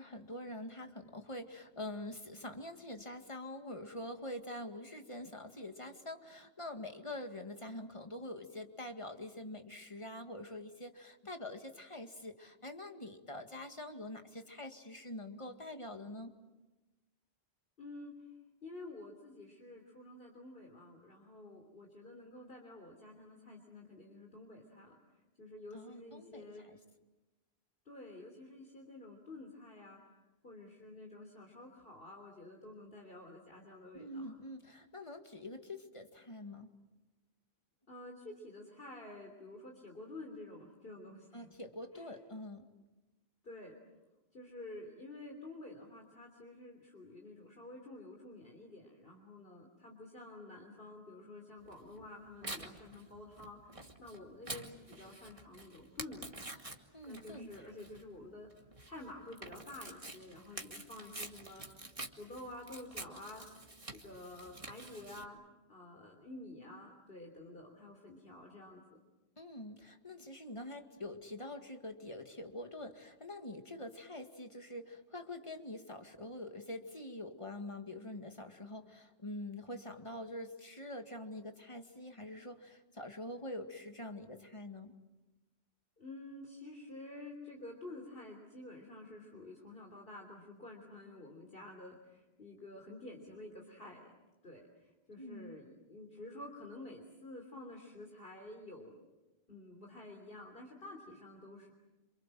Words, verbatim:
很多人他可能会，嗯，想想念自己的家乡，或者说会在无意之间想到自己的家乡。那每一个人的家乡可能都会有一些代表的一些美食啊，或者说一些代表的一些菜系。哎，那你的家乡有哪些菜系是能够代表的呢？嗯，因为我自己是出生在东北嘛，然后我觉得能够代表我家乡的菜系，那肯定就是东北菜了。就是尤其哦，是一东北些菜系。对，尤其是一些那种炖菜呀，或者是那种小烧烤啊，我觉得都能代表我的家乡的味道。嗯嗯，那能举一个具体的菜吗？呃，具体的菜，比如说铁锅炖这种这种东西。啊，铁锅炖，嗯。对，就是因为东北的话，它其实是属于那种稍微重油重盐一点，然后呢，它不像南方，比如说像广东啊，他们比较擅长煲汤，那我们那边是比较擅长那种炖菜。那嗯，就是而炖菜。且就是我们的菜码会比较大一些，然后里面放一些什么土豆啊、豆角啊、这个排骨呀、啊、玉米呀，对，等等，还有粉条这样子。嗯，那其实你刚才有提到这个铁铁锅炖，那你这个菜系就是会会跟你小时候有一些记忆有关吗？比如说你的小时候，嗯，会想到就是吃了这样的一个菜系，还是说小时候会有吃这样的一个菜呢？嗯，其实这个炖菜基本上是属于从小到大都是贯穿我们家的一个很典型的一个菜，对，就是嗯，只是说可能每次放的食材有嗯不太一样，但是大体上都是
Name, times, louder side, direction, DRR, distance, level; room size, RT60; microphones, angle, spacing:
voice 1, 0.0-16.3 25.7-26.8 33.9-36.7 41.3-42.7 56.9-57.5 69.4-85.0 95.2-95.6, left 1 dB, 30° left, 5 dB, 2.1 m, -45 dB
voice 2, 17.8-26.6 27.9-30.0 30.4-34.3 37.9-41.5 41.9-42.2 43.4-43.8 44.3-56.5 57.0-58.5 58.8-61.9 62.2-63.4 63.9-69.0 86.0-94.1 94.4-99.0 99.5-101.7, left 2 dB, 60° left, 1 dB, 3.6 m, -50 dB
Tearing, 51.7-65.2, right 2 dB, 30° right, 2.3 m, -48 dB
28.0 x 27.5 x 7.7 m, 1.1 s
omnidirectional pair, 1.1 m